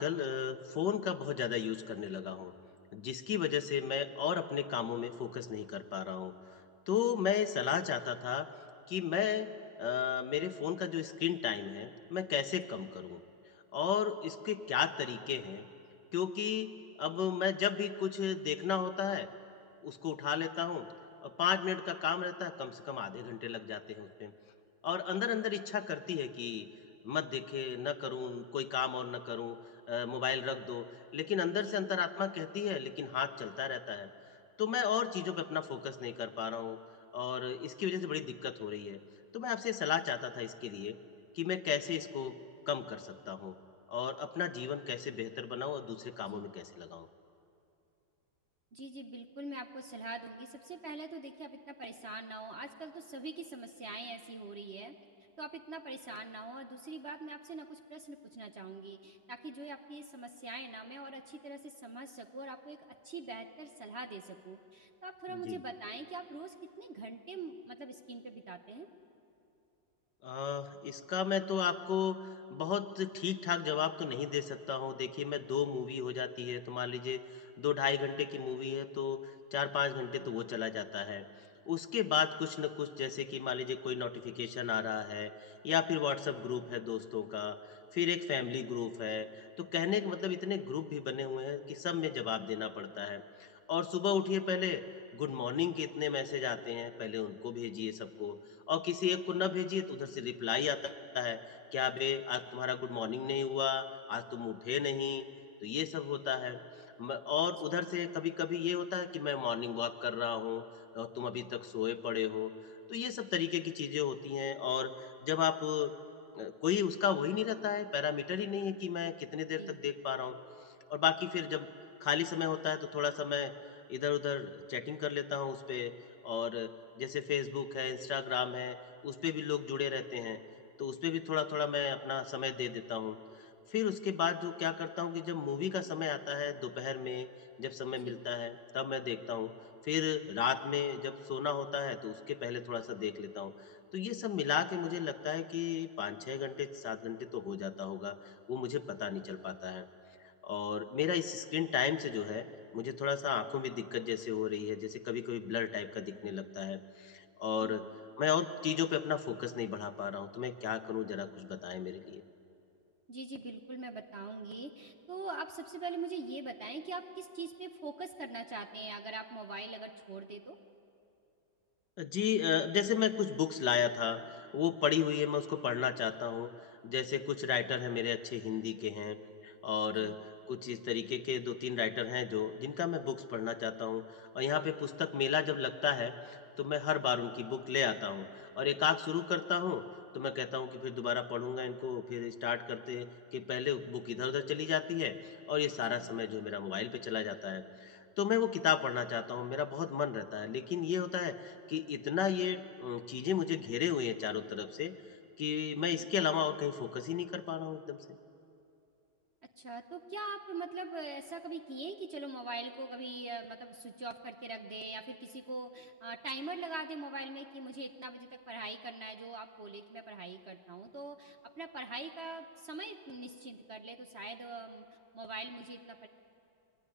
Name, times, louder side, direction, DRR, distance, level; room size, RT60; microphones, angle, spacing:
voice 1, 0.0-2.5 2.9-6.3 6.9-8.5 8.9-9.5 9.8-13.2 13.7-15.7 16.1-16.7 17.0-19.3 19.8-20.9 21.2-24.3 24.8-26.7 27.0-29.6 29.9-30.9 31.1-34.1 34.6-36.8 37.1-39.0 39.3-41.0 41.3-42.3 42.7-43.6 43.9-47.1 65.3-65.6 70.2-77.2 77.6-81.3 81.7-87.6 87.9-94.8 95.1-98.4 98.7-101.4 101.7-105.2 105.6-106.6 107.0-110.6 110.9-112.5 112.9-115.9 116.3-120.4 120.9-121.7 122.0-123.5 123.9-125.9 126.2-126.7 127.0-128.8 129.0-130.4 130.8-133.2 133.7-137.3 137.6-139.5 139.8-149.8 150.4-152.5 152.7-157.8 158.2-162.2 172.0-176.5 176.8-179.2 179.4-180.2 180.5-189.9 190.1-205.0 205.4-208.0, left 8 dB, 70° left, 10 dB, 1.5 m, -34 dB
voice 2, 48.7-54.9 55.4-68.9 80.2-80.3 88.4-88.5 99.3-99.7 107.7-107.9 119.6-119.8 138.0-138.2 157.5-157.9 163.1-170.6 179.9-180.2 196.0-196.2 205.9-206.1 209.6-224.8 225.1-226.1, right 3 dB, 45° right, 6 dB, 1.0 m, -43 dB
25.5 x 22.5 x 9.9 m, 2.6 s
omnidirectional pair, 2.0 m